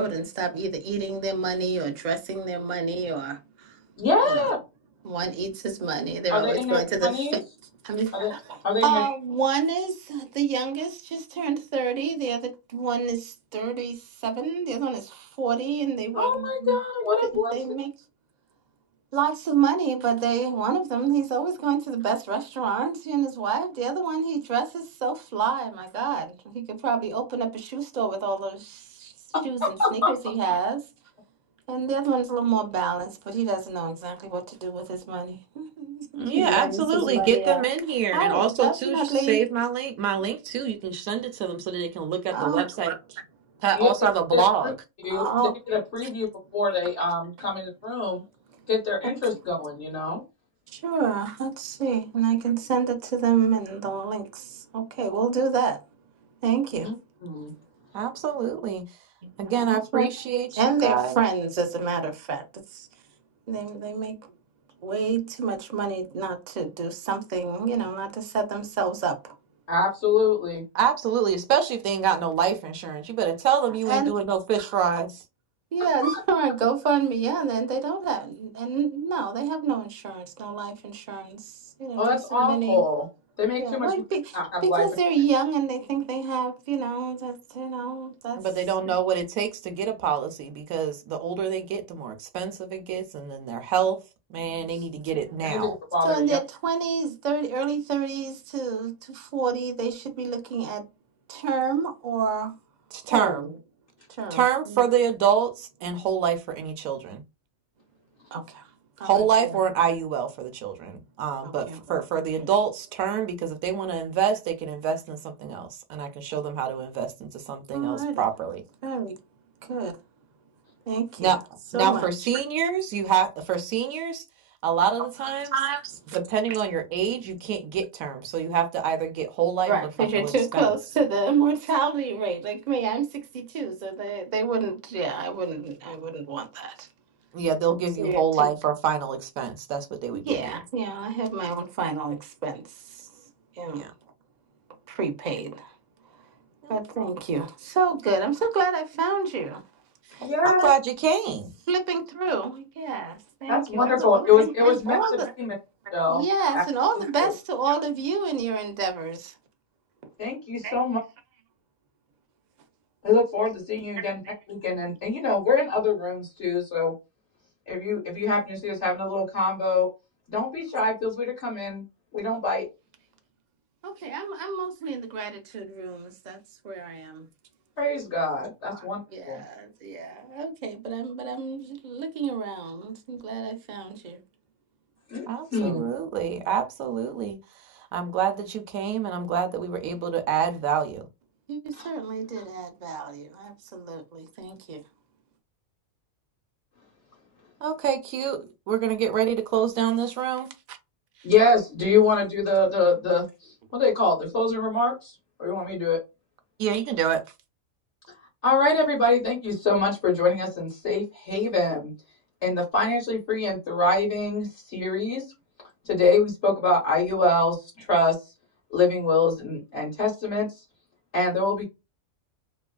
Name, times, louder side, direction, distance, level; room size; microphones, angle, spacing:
voice 1, 0.0-3.8 4.2-4.5 5.0-7.4 7.8-16.8 17.2-17.9 19.1-29.1 29.4-30.8 31.7-37.6 38.1-39.4 42.3-43.0 45.1-45.5 49.0-49.2 50.7-55.8 56.4-56.9 59.2-60.1 60.6-62.9 63.5-64.1 64.8-69.3 73.7-74.1 74.6-74.7 75.7-82.8 83.6-88.4 88.9-89.0 94.4-95.3 96.0-100.9 101.3-102.5 103.1-103.5 104.2-104.9 108.3-108.6 109.0-109.6 111.4-111.8 112.4-112.5 117.7-118.2 118.8-119.2 119.7-120.0 120.9-121.4 121.7-122.1 125.5-126.2 129.7-136.9 138.0-138.5 140.1-143.1 143.6-143.8 144.9-145.7 146.7-149.6 150.1-150.3 151.7-155.3 156.1-159.3 160.6-160.8 164.2-164.3 173.8-176.4 176.6-177.3 178.7-178.9 179.1-184.2 191.5-194.8, right 6 dB, 55° right, 0.5 m, -28 dB
voice 2, 4.0-4.6 6.3-7.4 8.1-8.3 8.6-9.0 16.1-17.6 29.6-30.1 36.2-36.3 43.7-43.9 44.3-44.4 45.0-45.2 45.7-46.3 46.5-48.2 48.7-50.2 56.8-56.9 57.2-57.5 69.7-70.6 76.0-76.2 82.0-83.1 83.4-83.9 84.3-84.8 95.5-96.4 150.2-150.7 153.5-155.0 155.4-155.5 155.9-156.2 156.5-156.6 157.2-157.3 160.2-161.0 163.0-164.2 164.5-166.9 167.7-169.9 170.3-171.8 172.1-172.6 177.8-179.0 179.2-179.4 185.1-185.8 191.8-191.9 201.2-205.1 205.4-206.0 208.4-211.9 212.4-215.2 215.8-218.2 218.7-220.5 221.1-221.6, left 3 dB, 55° left, 1.5 m, -24 dB
voice 3, 36.2-42.9 43.6-44.7 57.9-58.8 59.4-61.2 70.7-75.2 88.4-94.0 94.3-95.8 102.9-103.5 104.3-107.2 109.0-118.6 121.2-121.4 121.7-124.2 124.6-125.5 126.1-129.7 130.1-130.7 137.3-140.4 143.8-143.9 146.6-146.8 150.4-151.5 185.3-187.4 187.9-191.1 197.6-200.8 206.6-207.2, right 8 dB, 85° right, 1.0 m, -26 dB
3.0 x 2.4 x 2.2 m
omnidirectional pair, 1.5 m